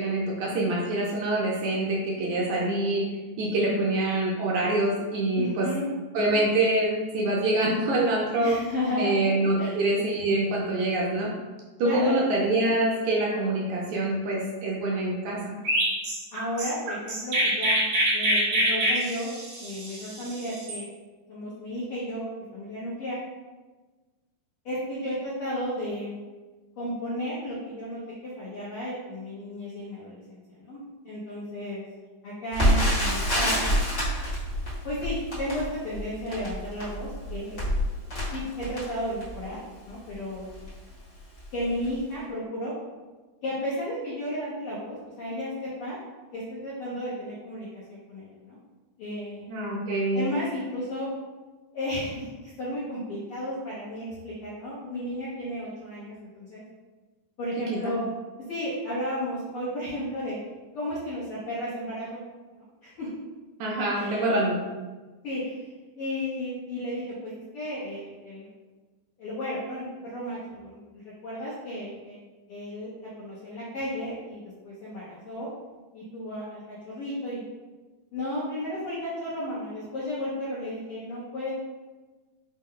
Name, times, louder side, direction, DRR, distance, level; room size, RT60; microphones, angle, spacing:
voice 1, 0.0-3.0 3.4-5.7 6.1-8.6 9.0-11.3 11.8-15.5 49.5-50.3 57.7-57.9 63.6-64.6, right 2 dB, 75° right, -3 dB, 1.8 m, -25 dB
voice 2, 5.4-5.9 8.4-9.2 9.6-9.8 11.8-12.2 16.3-17.9 18.1-19.3 19.6-20.9 21.3-23.2 24.6-26.1 26.8-28.0 28.4-31.8 32.2-33.8 34.8-37.7 38.2-39.6 39.8-40.5 41.5-42.7 43.4-46.0 46.3-48.6 49.0-49.5 50.1-51.1 51.7-56.6 57.4-58.1 58.5-60.4 60.7-62.2 62.5-63.1 63.9-64.2 65.2-65.7 66.0-68.5 69.2-72.2 72.5-75.5 75.9-77.4 78.1-81.5, equal, 75° left, -9 dB, 1.3 m, -33 dB
Chirp tweet, 15.6-20.8, right 1 dB, 55° right, 2.0 m, -25 dB
Crackle, 32.5-39.5 40.1-40.2 40.5-40.7 41.3-41.6 41.8-41.9, equal, 45° left, 1.0 m, -27 dB
5.0 x 2.2 x 3.7 m, 1.3 s
omnidirectional pair, 3.7 m